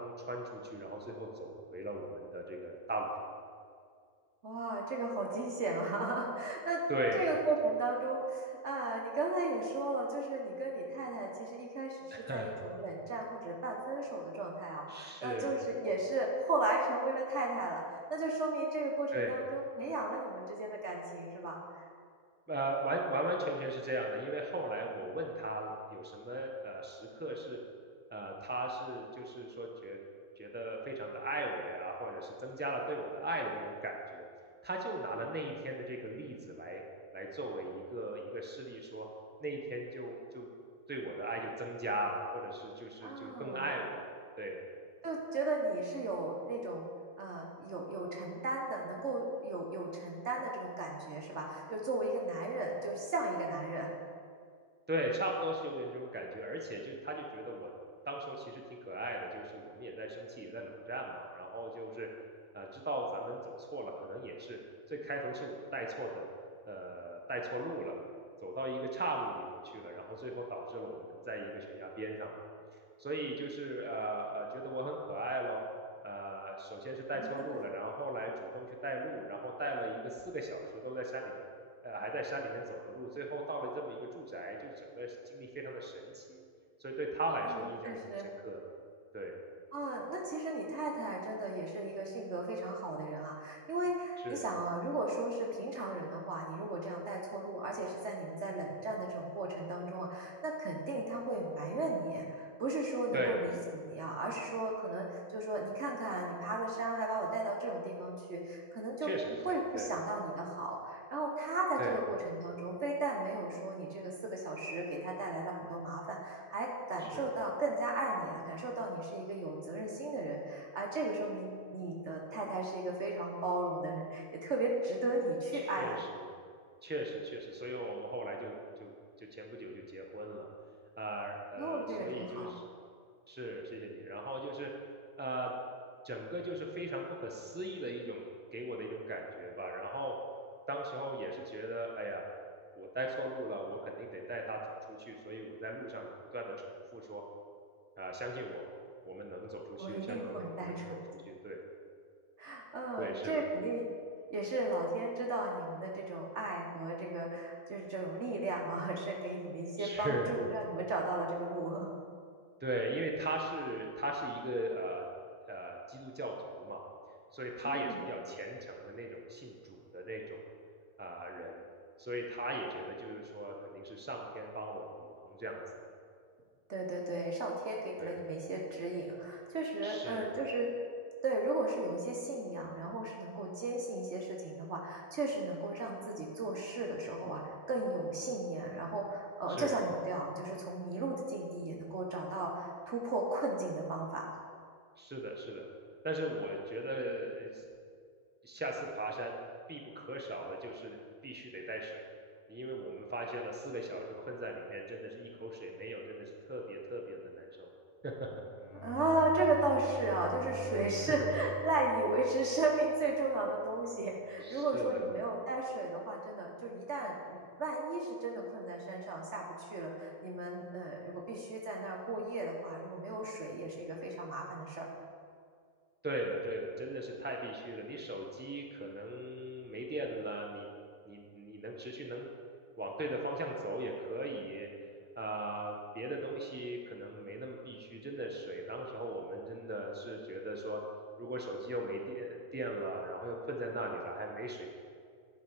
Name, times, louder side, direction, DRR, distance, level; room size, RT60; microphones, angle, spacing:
voice 1, 0.0-3.1 6.9-7.2 12.1-12.5 14.9-15.6 19.1-19.4 22.5-27.6 28.1-30.0 30.4-34.3 34.6-36.8 37.1-39.1 39.4-40.5 40.9-44.6 54.9-57.7 58.1-58.6 58.9-62.1 62.5-64.6 64.9-66.2 66.6-68.0 68.4-72.4 73.0-75.6 76.0-81.5 81.8-86.4 86.8-88.7 89.1-89.4 94.2-94.5 103.1-103.4 109.0-109.9 111.8-112.0 117.0-117.3 125.5-126.3 126.8-128.9 129.2-130.5 131.0-132.6 133.3-134.7 135.2-135.5 136.0-138.3 138.5-140.1 140.7-142.2 142.8-147.2 148.0-148.6 149.0-151.6 153.0-153.4 159.8-160.3 162.6-165.0 165.5-166.8 167.3-170.4 171.0-171.6 172.0-175.6 178.0-178.2 179.8-180.3 189.5-189.8 195.0-195.6 196.0-197.6 198.4-199.4 199.7-201.0 201.2-202.0 202.5-207.7 208.0-208.3 211.2-211.3 214.4-215.1 226.0-230.7 231.1-232.2 232.8-234.7 235.2-240.8 241.2-244.7, right 1 dB, 10° right, 1 dB, 0.7 m, -39 dB
voice 2, 4.4-6.8 7.1-17.8 18.1-21.8 43.0-43.7 45.0-46.9 47.2-53.9 77.1-77.6 87.8-88.3 89.7-109.1 109.4-126.0 131.6-132.5 149.8-151.0 152.4-153.9 154.3-161.9 167.6-168.0 176.7-180.7 181.2-194.2 208.7-224.9, right 2 dB, 55° right, 0 dB, 1.1 m, -35 dB
Bowed string instrument, 208.3-213.5, left 2 dB, 65° left, 0.6 m, -46 dB
10.5 x 5.4 x 4.7 m, 2.1 s
omnidirectional pair, 1.5 m